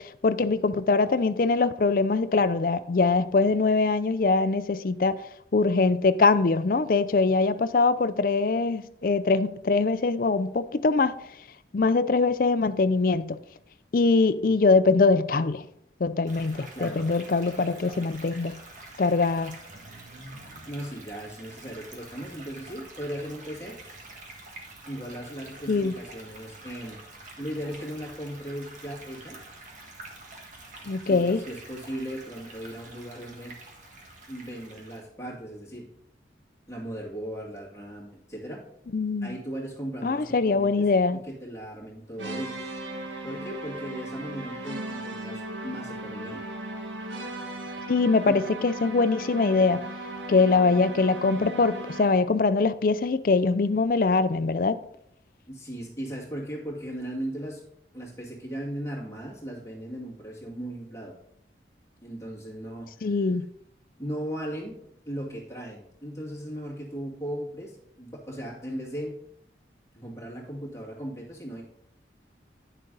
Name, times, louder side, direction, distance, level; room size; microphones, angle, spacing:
voice 1, 0.0-5.2 5.5-11.1 11.7-13.4 13.9-15.6 16.0-18.6 19.0-19.6 25.7-26.0 30.9-31.4 38.9-39.3 40.0-41.2 47.9-49.9 50.3-54.8 63.0-63.5, left 3 dB, 50° left, 0.4 m, -23 dB
sound 1, 16.3-35.0, right 2 dB, 45° right, 1.6 m, -46 dB
voice 2, 16.7-17.1 20.7-23.8 24.8-27.0 27.4-29.4 31.0-33.5 34.3-35.9 36.7-38.6 39.2-40.9 41.2-42.5 43.2-46.4 48.2-48.4 55.5-57.6 57.9-61.1 62.0-63.3 64.0-64.8 65.1-69.2 69.9-71.6, equal, 15° left, 2.2 m, -37 dB
sound 2, 42.2-52.3, right 1 dB, 90° right, 1.4 m, -37 dB
9.9 x 6.6 x 3.9 m
head